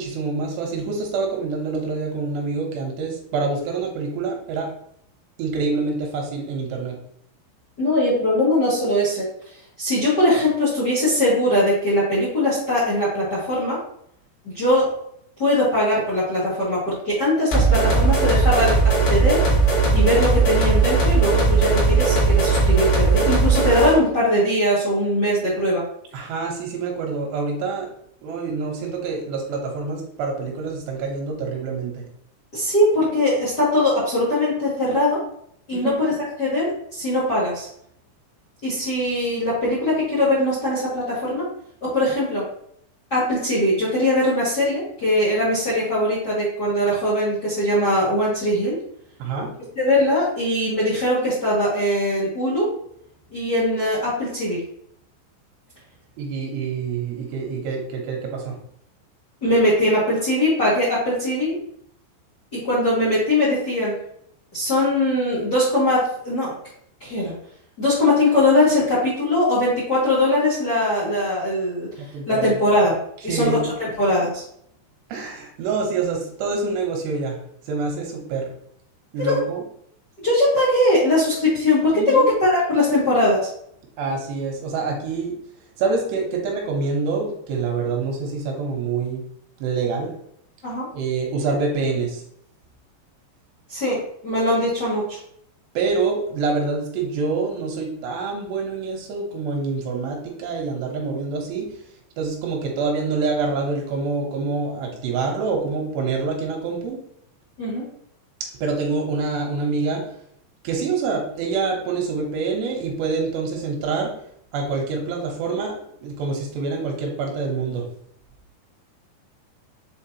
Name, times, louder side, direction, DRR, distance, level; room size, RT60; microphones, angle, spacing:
voice 1, 0.0-4.7 5.4-7.0 26.1-27.9 28.2-32.0 35.7-36.0 49.2-49.5 56.2-58.6 72.0-72.5 73.3-73.6 75.1-77.4 77.7-78.5 79.1-79.6 81.9-82.3 84.0-85.4 85.8-89.2 89.6-90.1 90.9-92.2 95.7-101.7 102.2-107.0 108.6-110.0 110.6-114.1 114.5-115.8 116.0-117.9, right 4 dB, 75° right, 0 dB, 3.1 m, -26 dB
voice 2, 7.8-9.2 9.8-13.8 14.5-15.0 15.4-19.4 19.9-25.8 32.5-35.2 35.7-37.7 38.6-41.4 41.8-42.4 43.1-48.8 49.7-52.7 53.3-54.6 59.4-61.6 62.5-64.0 64.5-66.5 67.0-67.3 67.8-71.9 72.3-73.0 73.2-74.4 79.2-79.4 80.2-83.5 90.6-90.9 93.7-95.2 107.6-107.9, left 1 dB, 35° left, -8 dB, 1.8 m, -21 dB
sound 1, 17.5-24.0, right 4 dB, 80° left, 4.1 m, -18 dB
7.4 x 4.5 x 2.9 m, 0.68 s
omnidirectional pair, 5.2 m